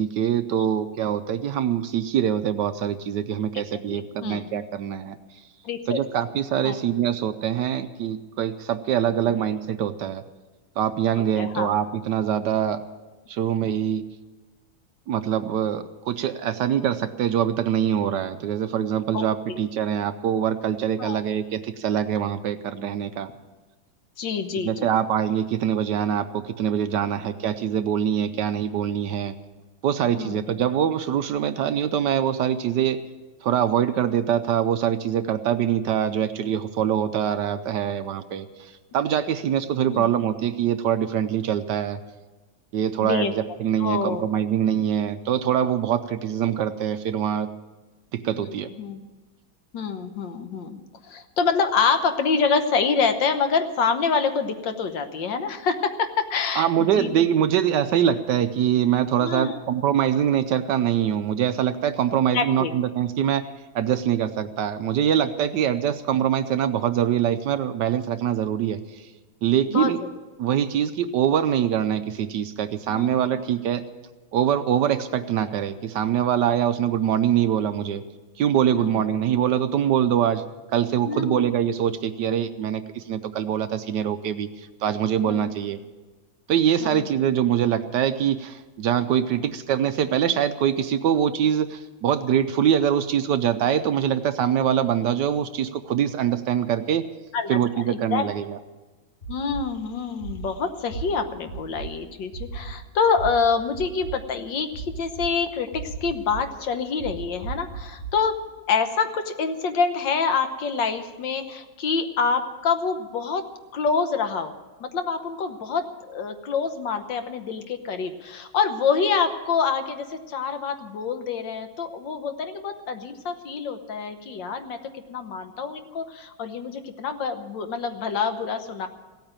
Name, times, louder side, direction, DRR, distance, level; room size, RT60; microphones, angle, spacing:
voice 1, 0.0-5.2 5.9-10.2 10.8-12.8 13.3-14.0 15.1-23.3 24.6-29.3 29.8-33.0 33.4-42.0 42.7-47.5 48.1-48.7 56.5-63.4 63.7-68.8 69.4-70.0 70.4-73.8 74.3-78.0 78.4-80.4 80.7-85.8 86.5-97.0 97.5-98.6, right 9 dB, 70° right, 11 dB, 1.2 m, -24 dB
voice 2, 3.9-4.5 5.6-6.0 6.6-6.7 9.3-9.4 11.4-11.8 19.1-19.6 21.0-21.2 24.2-24.9 30.1-30.6 39.9-40.1 43.0-43.3 43.8-44.3 48.3-49.0 49.7-57.3 59.2-59.5 62.3-62.8 69.7-70.1 72.9-73.2 78.8-79.2 81.0-81.5 85.2-85.5 86.8-87.1 97.3-97.6 97.9-98.2 99.3-108.4 108.7-113.5 113.7-114.5 114.8-128.9, left 5 dB, 70° left, 8 dB, 1.7 m, -26 dB
sound 1, 99.2-99.6 100.2-100.4 100.9-101.0 101.5-101.8 102.3-102.7 103.2-103.3 103.7-104.1 104.7-105.2 105.7-106.4 107.0-108.1, right 5 dB, 25° left, 6.2 m, -35 dB
16.5 x 8.9 x 8.9 m, 1.2 s
omnidirectional pair, 2.1 m